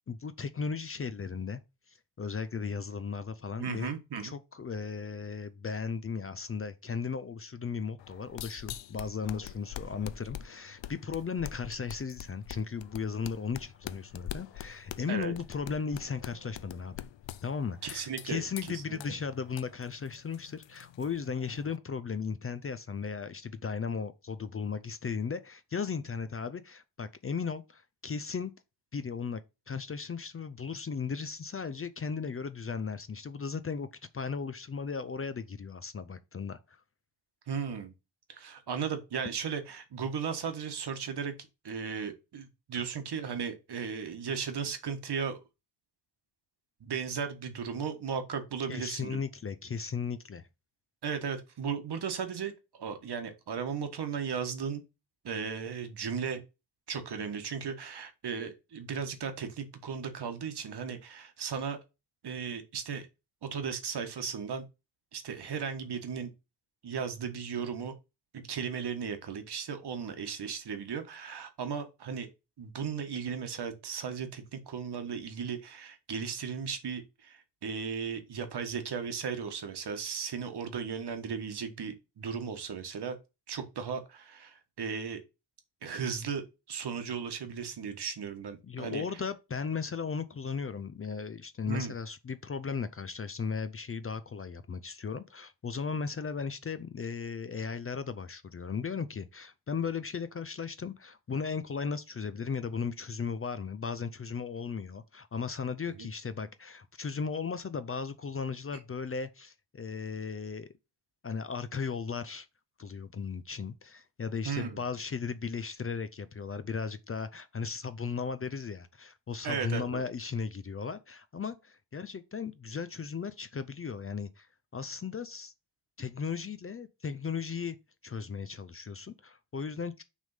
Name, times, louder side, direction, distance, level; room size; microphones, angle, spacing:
voice 1, 0.1-1.6 1.9-3.9 4.2-17.0 17.4-28.5 28.9-29.4 29.7-33.9 34.1-36.8 48.7-50.5 88.6-110.7 111.2-112.5 112.8-125.5 126.0-127.8 128.0-130.0, left 5 dB, 30° left, 0.5 m, -36 dB
voice 2, 3.6-4.3 15.1-15.3 17.8-18.4 18.7-19.0 37.5-37.9 38.3-41.3 41.6-45.4 46.8-49.2 51.0-54.8 55.2-56.4 56.9-61.8 62.2-63.1 63.4-64.6 65.1-66.3 66.8-67.9 68.3-72.3 72.6-83.2 83.5-85.2 85.8-89.0 91.7-91.9 106.0-106.1 114.4-114.8 119.4-120.0, right 6 dB, 65° right, 1.4 m, -36 dB
sound 1, 8.0-21.8, left 12 dB, 90° left, 0.6 m, -45 dB
6.2 x 3.5 x 5.6 m
wide cardioid pair, 155°, 43 cm